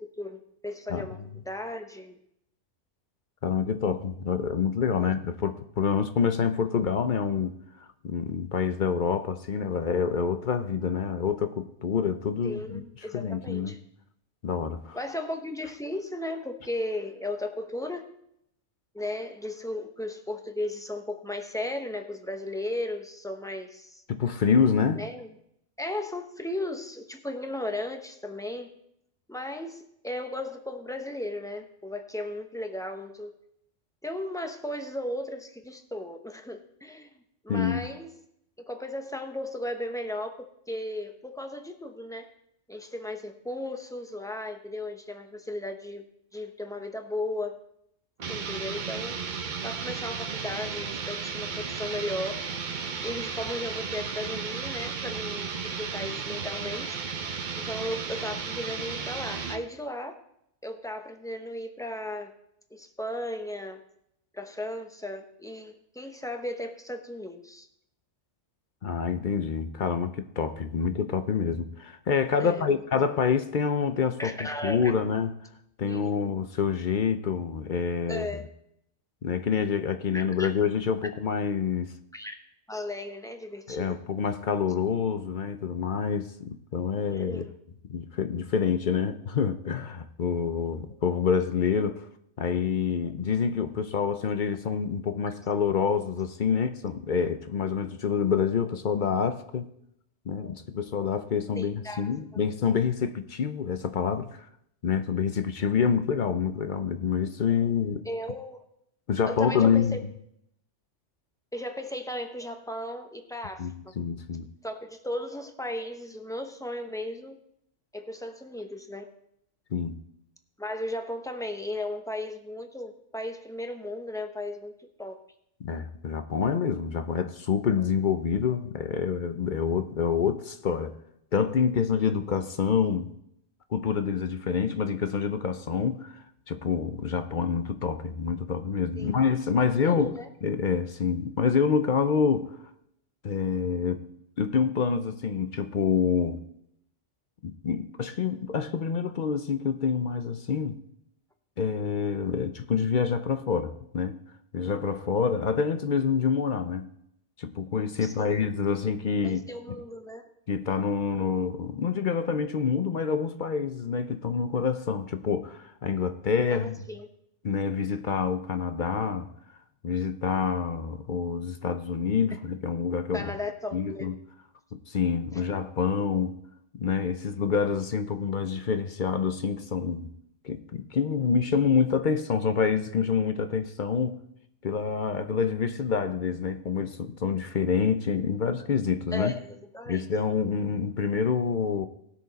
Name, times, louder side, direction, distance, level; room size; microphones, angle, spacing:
voice 1, 0.0-2.2 5.0-5.1 12.4-13.8 14.9-18.2 18.9-24.0 24.9-25.3 25.8-28.7 29.3-33.3 34.0-37.1 37.4-38.2 38.7-42.3 42.7-46.1 46.3-47.6 48.3-49.2 49.6-52.4 53.0-55.5 55.8-57.0 57.5-60.2 60.6-62.3 62.7-63.8 64.3-67.7 72.4-72.9 74.2-74.9 75.8-76.4 78.1-78.5 80.1-80.5 82.1-82.4 82.7-84.1 87.1-87.6 101.5-102.2 108.0-108.6 109.2-110.0 111.5-113.9 114.6-117.4 117.9-119.1 120.6-125.2 138.9-139.2 139.8-140.3 158.0-158.4 159.2-160.2 166.5-167.1 172.3-172.4 173.1-174.1 175.3-175.5 189.1-190.2, left 1 dB, 5° left, 0.7 m, -36 dB
voice 2, 3.4-7.6 8.0-12.8 13.1-13.8 14.4-15.0 24.1-25.0 37.5-37.9 68.8-74.3 74.6-75.3 75.8-78.4 79.2-81.9 83.7-87.4 87.9-92.1 92.4-99.7 100.3-104.5 104.8-108.0 109.1-110.0 113.6-114.5 119.7-120.0 125.6-130.9 131.3-133.1 133.7-142.6 143.2-144.1 144.4-146.4 147.4-150.8 151.6-154.2 154.5-156.9 157.4-159.5 160.5-166.8 167.4-169.3 169.8-173.4 173.7-174.2 174.7-176.4 176.7-180.1 180.4-184.2 184.6-189.4 189.9-191.9, left 6 dB, 55° left, 0.6 m, -27 dB
sound 1, 48.2-59.7, right 5 dB, 45° right, 0.8 m, -34 dB
18.0 x 6.4 x 4.0 m
omnidirectional pair, 1.3 m